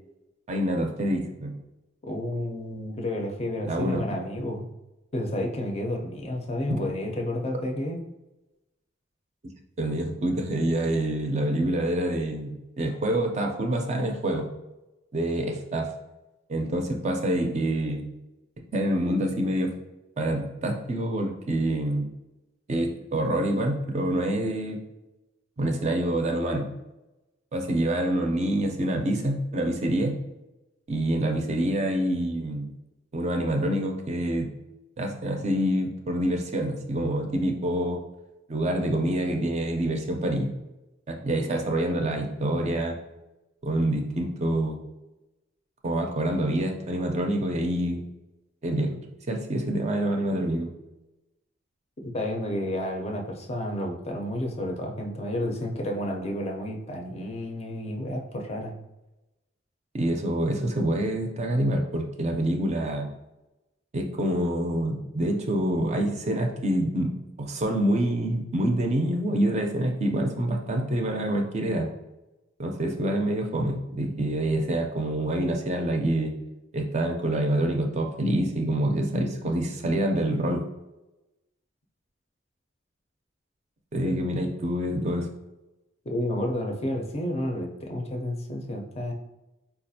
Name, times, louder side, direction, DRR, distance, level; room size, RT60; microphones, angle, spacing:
voice 1, 0.5-1.5 3.6-4.0 9.8-14.5 15.1-15.9 16.5-18.1 18.7-19.7 20.2-22.1 22.7-24.8 25.6-26.7 27.5-30.2 30.9-32.7 33.1-34.5 35.0-38.0 38.5-40.5 41.1-43.0 43.6-44.8 45.8-48.1 48.6-48.9 49.3-50.7 59.9-63.1 63.9-67.1 67.4-71.9 72.6-76.3 76.7-80.6 83.9-85.3, right 1 dB, 35° right, 3 dB, 0.4 m, -26 dB
voice 2, 2.0-4.7 5.1-8.0 52.0-58.7 84.0-84.2 86.1-89.1, left 1 dB, 35° left, 1 dB, 0.5 m, -31 dB
4.2 x 2.4 x 2.7 m, 0.99 s
head